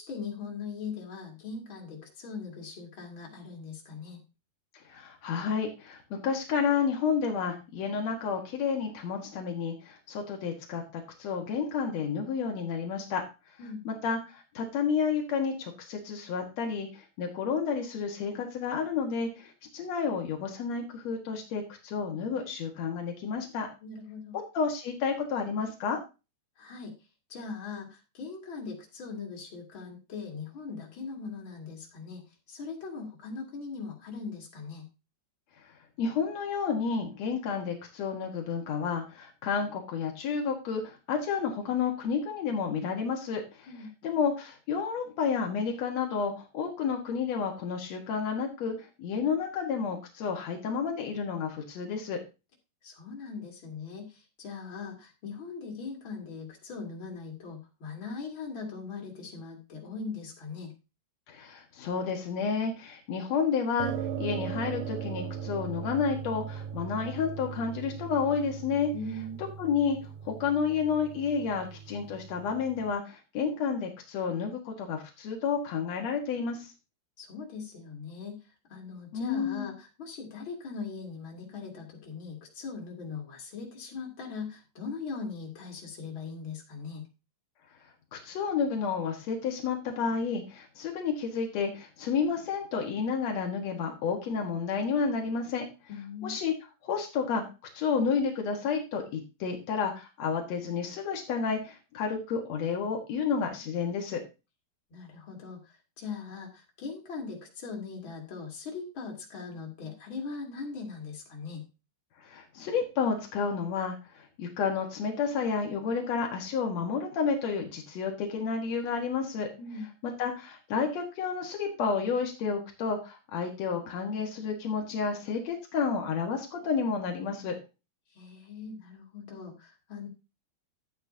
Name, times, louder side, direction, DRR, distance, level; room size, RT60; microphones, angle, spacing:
voice 1, 0.0-4.2 13.6-13.8 23.8-24.4 26.6-26.9 27.3-32.2 32.5-34.9 43.7-43.9 52.8-60.7 68.9-69.4 77.2-78.4 78.7-87.0 95.9-96.3 104.9-111.6 119.6-119.9 128.1-130.1, left 4 dB, 30° left, -1 dB, 2.8 m, -40 dB
voice 2, 4.9-13.2 13.8-23.7 24.3-26.0 36.0-43.7 44.0-52.2 61.3-68.9 69.6-70.0 70.2-76.7 79.1-79.7 88.1-95.7 96.2-96.5 96.8-97.4 97.7-104.2 112.2-119.5 120.0-127.6, left 6 dB, 85° left, 2 dB, 1.5 m, -31 dB
sound 1, 63.8-72.9, right 8 dB, 80° right, 2.5 m, -39 dB
12.5 x 8.9 x 2.7 m, 0.28 s
omnidirectional pair, 5.5 m